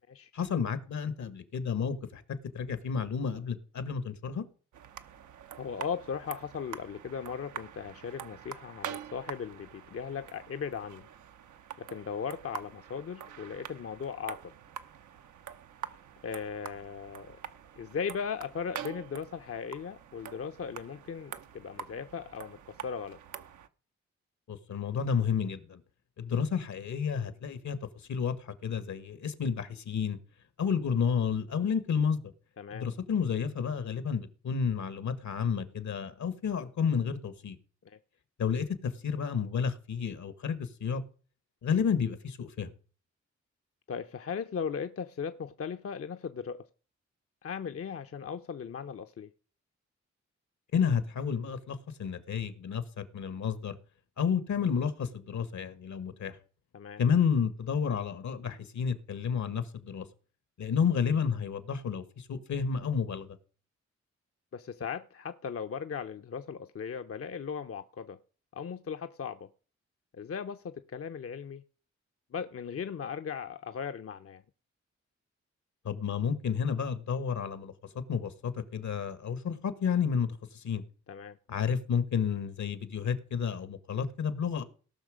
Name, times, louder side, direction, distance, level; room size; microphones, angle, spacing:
voice 1, 0.3-2.2 2.5-4.4 24.5-25.8 26.2-27.8 28.1-30.2 30.6-32.2 32.7-37.6 38.4-41.0 41.6-42.7 50.7-53.8 54.2-56.4 57.0-60.0 60.6-63.4 75.8-77.7 78.1-80.3 80.5-80.8 81.5-84.6, left 6 dB, 75° left, 1.6 m, -31 dB
sound 1, 4.7-23.7, right 8 dB, 85° right, 0.8 m, -46 dB
voice 2, 5.6-11.1 11.8-14.5 16.2-17.4 17.8-23.2 32.6-32.9 37.8-38.0 43.9-46.6 47.4-49.3 56.7-57.0 64.5-68.2 68.5-69.5 70.1-71.6 72.3-74.4 81.1-81.4, left 6 dB, 50° left, 0.8 m, -38 dB
18.0 x 6.1 x 5.1 m
cardioid pair, 60°, 29 cm